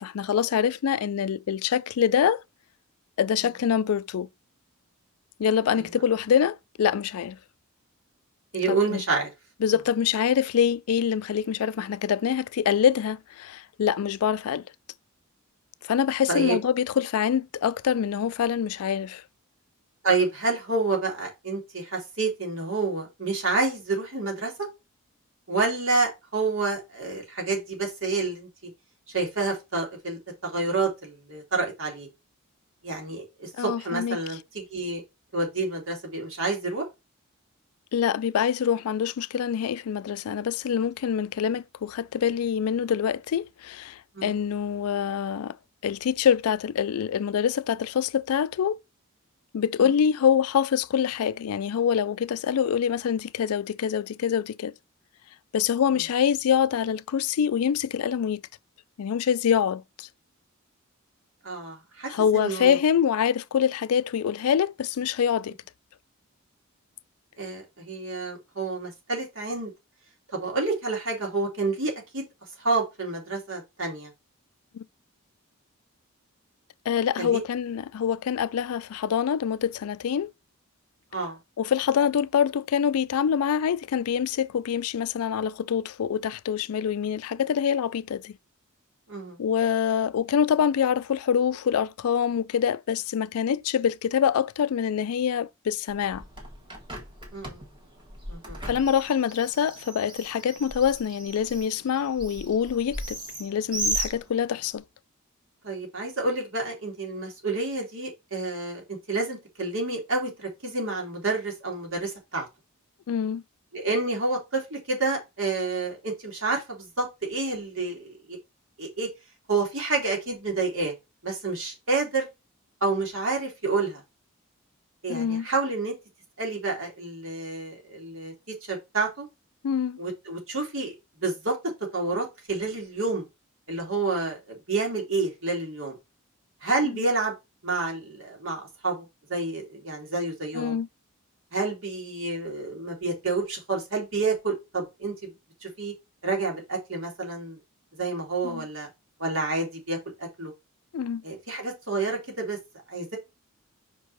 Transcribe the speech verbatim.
فإحنا خلاص عرفنا إن ال الشكل ده، ده شكل number two. يالّا بقى نكتبه لوحدنا، لأ مش عارف. طب يقول مش عارف. بالضبط، طب مش عارف ليه؟ إيه اللي مخلّيك مش عارف؟ ما إحنا كتبناها كتي قلّدها. لأ مش باعرف أقلّد. فأنا باحس إن طيب الموضوع بيدخل في عِند أكتر من إن هو فعلًا مش عارف. طيب هل هو بقى أنتِ حسّيتِ إن هو مش عايز يروح المدرسة، والّا هو آآ الحاجات دي بس هي اللي أنتِ شايفاها في ت في ال التغيُّرات اللي طرأت عليه؟ يعني آه الصبح مثلًا لمّا فاهماكِ. بتيجي تودّيه المدرسة بيبقى مش عايز يروح؟ لأ بيبقى عايز يروح، ما عندوش مشكلة نهائي في المدرسة، أنا بس اللي ممكن من كلامِك وخدت بالي منّه دلوقتي، إمم. إنه الteacher بتاعة ال ال المُدرّسة بتاعة الفصل بتاعته، بتقول إمم. لي هو حافظ كل حاجة، يعني هو لو جيت أسأله يقول لي مثلًا دي كذا، ودي كذا، ودي كذا، ودي كذا. بس هو مش إمم. عايز يقعد على الكرسي ويمسك القلم ويكتب، يعني هو مش عايز يقعد. آه، حاسس هو إنه فاهم وعارف كل الحاجات ويقولها لك، بس مش هيقعد يكتب. آآ هي هو مسألة عِند. طَب أقول لِك على حاجة، هو كان ليه أكيد أصحاب في المدرسة التانية. إمم. آآ لأ كان هو ليه كان هو كان قبلها في حضانة لمدة سنتين. آه. وفي الحضانة دول برضه كانوا بيتعاملوا معاه عادي، كان بيمسك وبيمشي مثلًا على خطوط فوق وتحت وشمال ويمين، الحاجات اللي هي العبيطة دي. اهم. و وكانوا طبعًا بيعرّفوه الحروف والأرقام وكده، بس ما كانتش بالكتابة أكتر من إن هي بالسماع. إمم. اهم. فلمّا راح المدرسة، فبقت الحاجات متوازنة، يعني لازم يسمع ويقول ويكتب، يعني لازم الحاجات كلّها تحصل. طيب عايزة أقول لِك بقى إن المسؤولية دي آآ أنتِ لازم تتكلّمي أوي تركّزي مع المُدرِّس أو المُدرِّسة بتاعته. إمم. لإن هو الطفل كده آآ أنتِ مش عارفة بالضبط إيه اللي ي إيه هو في حاجة أكيد مضايقاه، بس مش قادر أو مش عارف يقولها. يعني إمم. حاولي إن أنتِ تسألي بقى ال الteacher بتاعته إمم. وت وتشوفي بالضبط التطوّرات خلال اليوم، اللي هو بيعمل إيه خلال اليوم. هل إمم. بيلعب مع ال مع أصحابه زي يعني زيه زيهم؟ إمم. هل بي ما بيتجاوبش خالص؟ هل بياكل؟ طب أنتِ بتشوفيه راجع بالأكل مثلًا زي ما هو إمم. والّا والّا عادي بياكل أكله؟ إمم. آآ في حاجات صغيّرة كده بس عايزاكِ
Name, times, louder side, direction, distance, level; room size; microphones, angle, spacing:
voice 1, 0.0-2.4 3.2-4.3 5.4-7.4 8.7-9.0 9.6-14.6 15.8-19.2 33.6-34.2 37.9-45.6 45.8-48.8 49.5-54.7 55.5-58.4 59.0-60.1 62.1-65.6 74.7-74.8 76.9-80.3 81.6-88.3 89.4-96.2 98.7-104.8 113.1-113.4 125.1-125.5 129.6-130.0 136.8-137.0 140.5-140.9 148.4-148.7 150.9-151.2, left 8 dB, 85° left, 0.4 m, -25 dB
voice 2, 8.5-9.3 16.3-16.6 20.0-24.7 25.5-28.7 29.1-32.1 32.8-35.0 35.3-36.8 44.1-44.3 49.8-50.0 61.4-62.8 67.4-69.7 70.3-72.2 72.6-74.1 77.2-77.4 81.1-81.4 89.1-89.4 97.3-97.6 98.3-98.6 105.6-112.5 113.7-118.4 118.8-119.1 119.5-120.9 121.2-122.3 122.8-124.0 125.0-125.9 126.4-128.3 128.7-129.3 130.0-130.9 131.2-133.2 133.7-136.0 136.6-137.3 137.6-140.8 141.5-145.3 145.6-145.9 146.2-147.6 148.0-148.9 149.2-150.5 151.2-152.6 152.9-153.2, right 3 dB, 60° right, 2.8 m, -29 dB
Bird, 95.9-104.8, right 1 dB, 20° right, 1.7 m, -36 dB
5.4 x 4.6 x 4.1 m
head